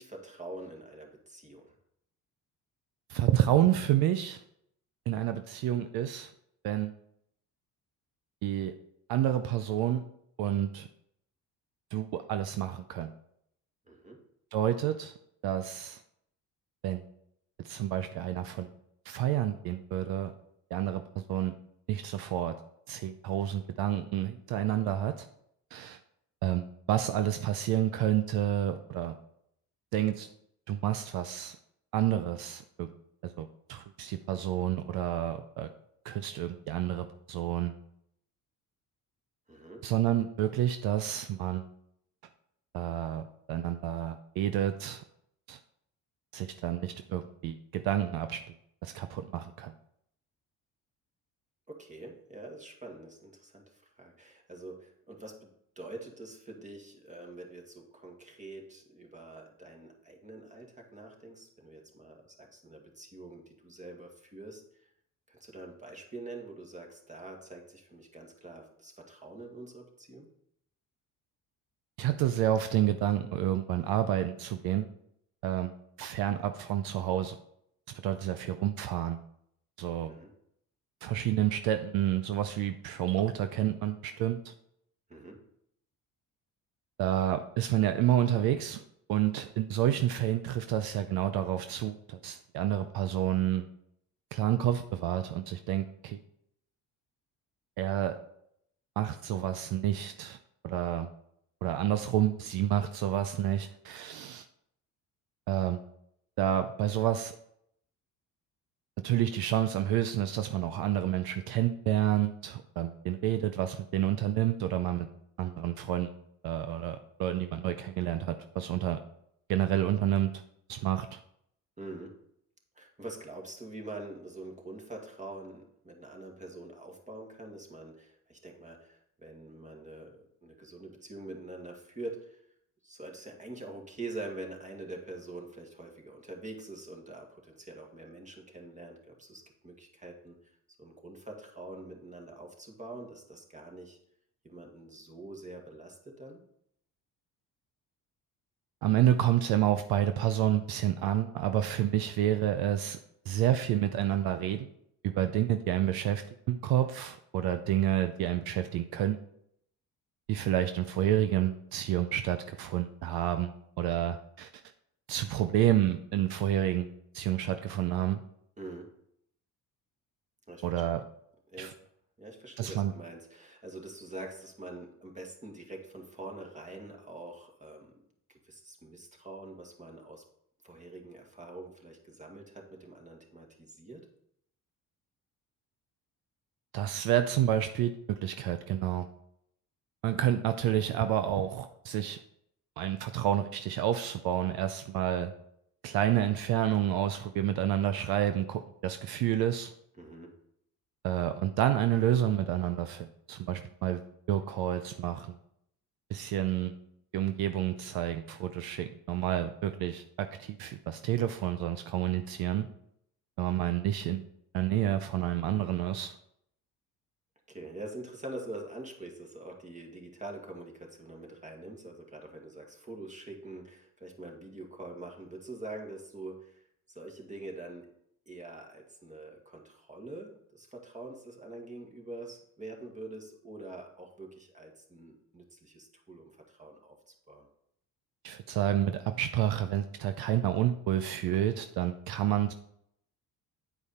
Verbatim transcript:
Vertrauen in einer Beziehung? Vertrauen für mich in einer Beziehung ist, wenn die andere Person und du alles machen können. Mhm. Bedeutet, dass wenn jetzt zum Beispiel einer von feiern gehen würde, die andere Person nicht sofort zehntausend Gedanken hintereinander hat, ähm, was alles passieren könnte oder denkt, du machst was anderes, irg also trügst die Person oder, äh, küsst irgend die andere Person, Mhm. sondern wirklich, dass man, äh, miteinander redet, sich dann nicht irgendwie Gedanken abspielen, das kaputt machen kann. Okay, ja, das ist spannend. Das ist 'ne interessante Frage. Also, und was bedeutet es für dich, ähm, wenn du jetzt so konkret über deinen eigenen Alltag nachdenkst? Wenn du jetzt mal sagst, in der Beziehung, die du selber führst, kannst du da 'n Beispiel nennen, wo du sagst: „Da zeigt sich für mich ganz klar das Vertrauen in unserer Beziehung?“ Ich hatte sehr oft den Gedanken, irgendwann arbeiten zu gehen, ähm, fernab von zu Hause. Das bedeutet sehr viel rumfahren. So Mhm. verschiedenen Städten, so was wie Promoter kennt man bestimmt. Mhm. Da ist man ja immer unterwegs und in solchen Fällen trifft das ja genau darauf zu, dass die andere Person klaren Kopf bewahrt und sich denkt: „Okay, er macht so was nicht“, oder oder andersrum, sie macht so was nicht. Ähm, da bei so was natürlich die Chance am höchsten ist, dass man auch andere Menschen kennenlernt oder mit denen redet, was mit denen unternimmt oder mal mit anderen Freunden, äh, oder Leuten, die man neu kennengelernt hat, was unter generell unternimmt, was macht. Mhm. Und was glaubst du, wie man so 'n Grundvertrauen mit 'ner anderen Person aufbauen kann, dass man ich denke mal, wenn man 'ne 'ne gesunde Beziehung miteinander führt, sollte es ja eigentlich auch okay sein, wenn eine der Personen vielleicht häufiger unterwegs ist und da potenziell auch mehr Menschen kennenlernt. Glaubst du, es gibt Möglichkeiten, so 'n Grundvertrauen miteinander aufzubauen, dass das gar nicht jemanden so sehr belastet dann? Am Ende kommt's ja immer auf beide Personen 'n bisschen an, aber für mich wäre es sehr viel miteinander reden über Dinge, die einen beschäftigen im Kopf oder Dinge, die einen beschäftigen können, die vielleicht in vorherigen Beziehungen stattgefunden haben oder zu Problemen in vorherigen Beziehungen stattgefunden haben. Mhm. Ja, ich verstehe. Oder ich Ja. f Ja, ich verstehe, dass was du man meinst. Also, dass du sagst, dass man am besten direkt von vornherein auch, ähm, gewisses Misstrauen, was man aus vorherigen Erfahrungen vielleicht gesammelt hat, mit dem anderen thematisiert? Das wäre zum Beispiel die Möglichkeit, genau. Man könnte natürlich aber auch sich, um ein Vertrauen richtig aufzubauen, erst mal kleine Entfernungen ausprobieren, miteinander schreiben, gucken, wie das Gefühl ist Mhm. äh, und dann eine Lösung miteinander finden. Zum Beispiel mal Videocalls machen, bisschen die Umgebung zeigen, Fotos schicken, normal wirklich aktiv übers Telefon sonst kommunizieren, wenn man mal nicht in der Nähe von einem anderen ist. Okay, ja, ist interessant, dass du das ansprichst, dass du auch die digitale Kommunikation da mit reinnimmst. Also, grad auch wenn du sagst, Fotos schicken, vielleicht mal 'n Videocall machen. Würdest du sagen, dass du solche Dinge dann eher als 'ne Kontrolle des Vertrauens des anderen Gegenübers werten würdest oder auch wirklich als 'n nützliches Tool, um Vertrauen aufzubauen? Ich würde sagen, mit Absprache, wenn sich da keiner unwohl fühlt, dann kann man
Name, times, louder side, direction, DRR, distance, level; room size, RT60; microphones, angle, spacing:
voice 1, 0.0-1.7 13.9-14.2 39.5-39.9 51.7-64.9 65.3-70.3 80.1-80.3 85.1-85.4 121.8-122.2 122.8-132.4 132.8-140.5 140.8-144.0 144.4-146.4 168.6-168.9 170.5-170.8 171.5-171.8 172.2-177.9 178.3-180.2 180.6-184.1 200.0-200.4 217.5-227.9 228.3-237.5, right 2 dB, 20° right, 2 dB, 1.9 m, -45 dB
voice 2, 3.1-4.4 5.1-6.3 6.6-6.9 8.4-8.7 9.1-10.0 10.4-10.9 11.9-13.1 14.5-15.1 15.4-16.0 16.8-17.0 17.6-18.7 19.1-20.3 20.7-21.5 21.9-22.6 22.9-25.3 25.7-26.0 26.4-29.2 29.9-30.3 30.7-31.6 31.9-32.9 33.2-35.7 36.0-37.8 39.8-41.7 42.7-45.0 45.5-45.6 46.3-48.5 48.8-49.7 72.0-74.9 75.4-77.4 77.9-79.2 79.8-80.1 81.0-84.5 87.0-88.8 89.1-93.7 94.3-96.2 97.8-98.2 99.0-100.4 100.6-101.1 101.6-104.5 105.5-105.8 106.4-107.4 109.0-115.1 115.4-116.1 116.4-119.0 119.5-120.4 120.7-121.2 148.8-153.0 153.3-154.7 155.0-159.2 160.3-164.5 165.1-168.2 170.6-171.0 171.6-171.7 172.6-172.9 186.7-189.1 190.0-192.2 192.8-195.3 195.8-199.7 201.0-204.0 204.3-205.4 206.1-206.7 207.1-212.7 213.4-214.2 214.5-216.2 238.2-242.5, right 12 dB, 70° right, 9 dB, 0.6 m, -29 dB
9.1 x 4.8 x 4.2 m, 0.71 s
supercardioid pair, 75°, 38 cm